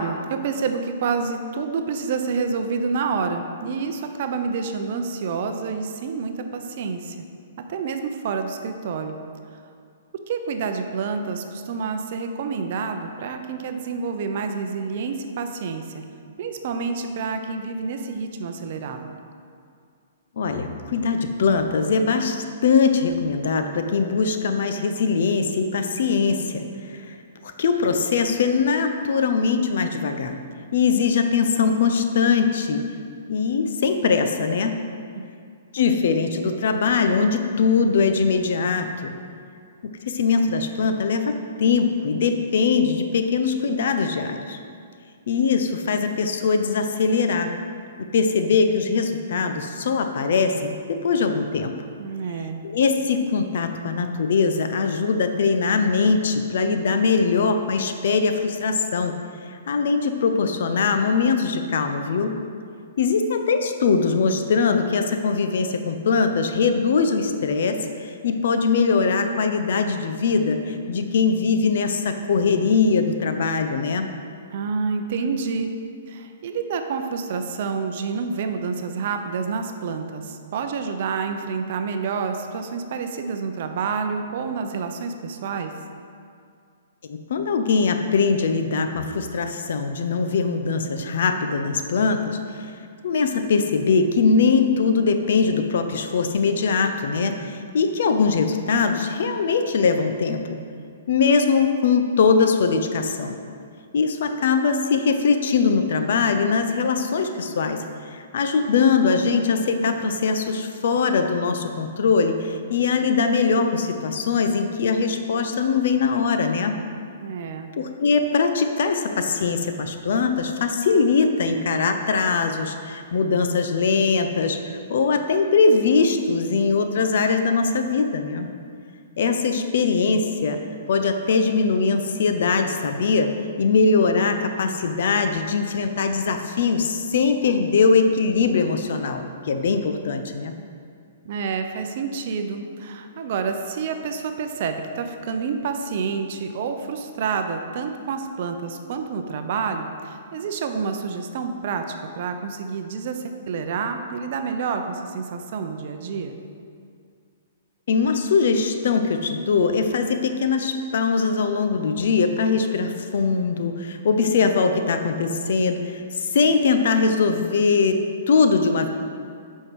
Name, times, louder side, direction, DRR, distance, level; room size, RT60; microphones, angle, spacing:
voice 1, 0.0-7.2 7.7-9.2 10.3-16.0 16.4-19.1 34.8-34.9 35.2-35.3 52.0-52.6 74.5-75.7 76.1-85.7 117.2-117.7 141.2-156.4, right 5 dB, 50° right, 6 dB, 0.7 m, -28 dB
voice 2, 20.4-27.2 27.4-30.4 30.7-32.8 33.3-34.7 35.7-39.1 40.1-41.3 41.6-44.6 45.3-47.5 48.0-51.7 52.6-59.2 59.7-62.3 63.0-67.8 68.0-74.1 87.1-92.7 93.0-100.6 101.1-103.4 103.9-107.8 108.1-116.8 117.8-128.5 129.2-130.6 130.9-133.3 133.6-140.5 157.9-168.9, left 5 dB, 65° left, 7 dB, 0.7 m, -21 dB
8.1 x 5.7 x 4.7 m, 2.3 s
hypercardioid pair, 160°, 0 cm